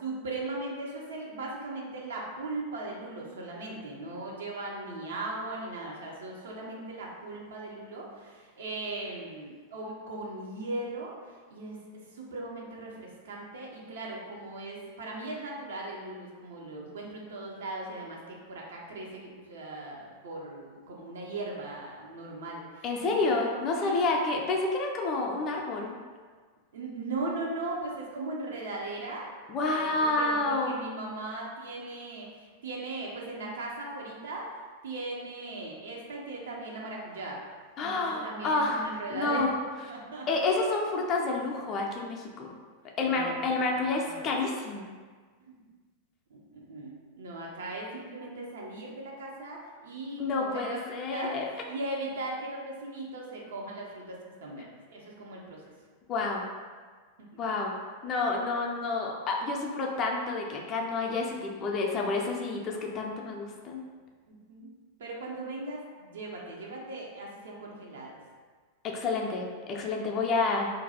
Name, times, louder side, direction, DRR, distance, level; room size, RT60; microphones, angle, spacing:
voice 1, 0.0-11.8 12.1-23.4 23.8-24.3 26.7-29.3 29.7-34.5 34.8-37.4 37.8-39.4 39.9-40.5 43.1-43.4 43.7-44.2 45.4-45.6 46.3-55.6 57.3-57.4 64.3-64.7 65.0-68.2, right 2 dB, 60° right, -2 dB, 0.6 m, -38 dB
voice 2, 22.8-26.0 29.5-30.7 37.8-39.5 40.3-42.6 43.0-44.9 50.2-51.5 56.1-56.4 57.4-57.7 58.0-63.8 68.8-70.7, left 3 dB, 30° left, 0 dB, 0.4 m, -29 dB
2.5 x 2.3 x 4.0 m, 1.5 s
figure-of-eight pair, 90°, 0 cm